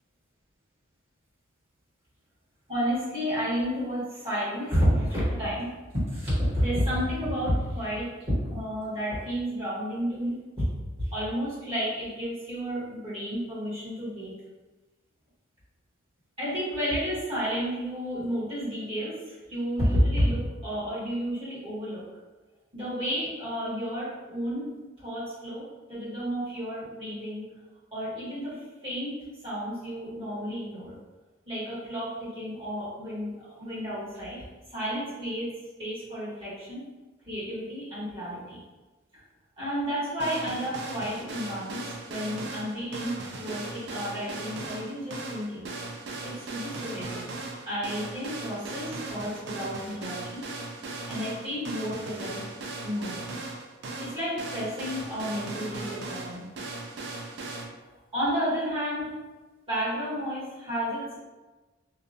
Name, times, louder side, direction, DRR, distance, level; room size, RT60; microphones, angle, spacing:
voice 1, 2.7-5.7 6.1-8.1 8.5-10.6 11.0-14.3 16.4-22.1 22.7-24.7 25.0-25.6 25.9-27.6 27.9-29.2 29.4-31.0 31.5-34.4 34.7-35.5 35.8-36.8 37.2-38.6 39.6-45.7 46.2-47.3 47.7-50.5 51.1-52.4 52.8-53.3 54.0-56.5 58.1-59.2 59.7-61.2, equal, 30° right, -11 dB, 1.3 m, -31 dB
sound 1, 40.2-57.6, right 2 dB, 55° right, 0.4 m, -38 dB
2.5 x 2.1 x 2.6 m, 1.2 s
head